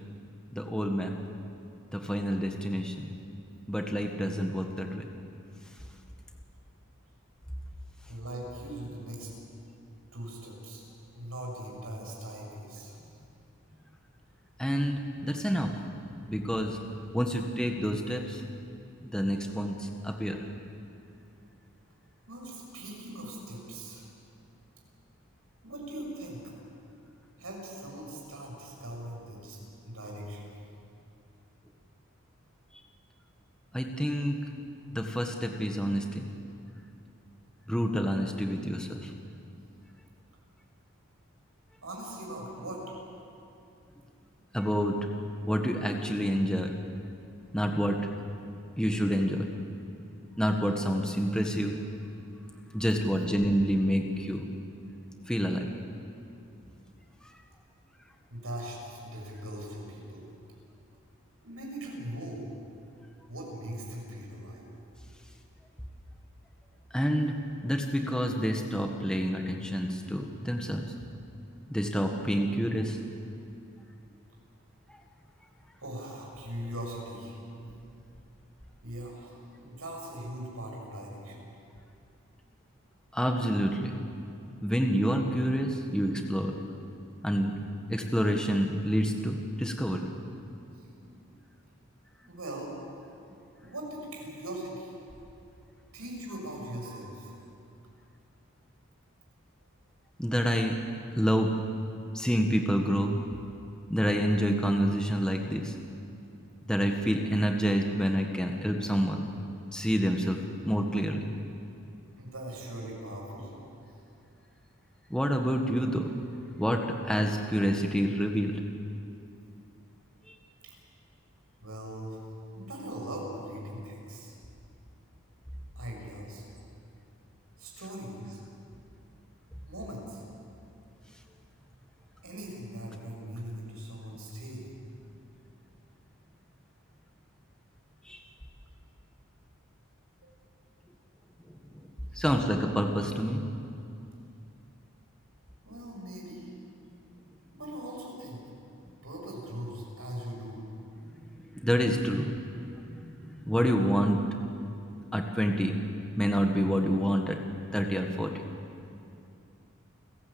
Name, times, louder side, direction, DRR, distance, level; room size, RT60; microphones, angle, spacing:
voice 1, 0.5-1.2 1.9-3.1 3.7-5.0 14.6-15.7 16.3-16.8 17.1-18.4 19.0-20.4 33.7-34.3 34.9-36.3 37.7-39.1 44.5-45.0 45.5-46.7 47.5-48.0 48.8-49.4 50.4-51.7 52.7-54.4 55.3-55.7 66.9-67.3 67.6-70.8 71.7-73.0 77.6-77.7 83.1-84.0 84.6-86.5 87.2-87.5 87.9-90.1 91.0-91.1 100.2-100.7 101.1-101.5 102.1-103.2 103.9-105.7 106.6-109.3 109.7-110.4 110.6-111.2 115.1-116.1 116.6-118.5 120.3-120.4 138.0-138.2 141.8-141.9 142.1-143.4 151.5-154.2 155.1-155.8 156.2-157.4 157.7-158.3, equal, 5° left, 2 dB, 1.6 m, -28 dB
voice 2, 8.1-9.3 10.1-10.8 11.1-13.0 22.3-24.1 25.6-26.5 27.4-29.6 29.8-30.5 41.8-42.8 58.3-60.2 61.4-62.5 63.3-64.7 75.8-77.4 78.8-81.5 90.8-90.9 92.3-92.7 93.6-95.0 95.9-97.3 112.2-113.5 121.6-122.3 122.6-124.4 125.7-126.5 127.6-128.4 129.7-130.2 132.2-134.7 142.1-142.2 145.6-146.5 147.5-148.4 149.0-150.7, right 1 dB, 80° right, -1 dB, 6.7 m, -40 dB
29.0 x 15.5 x 8.7 m, 2.6 s
head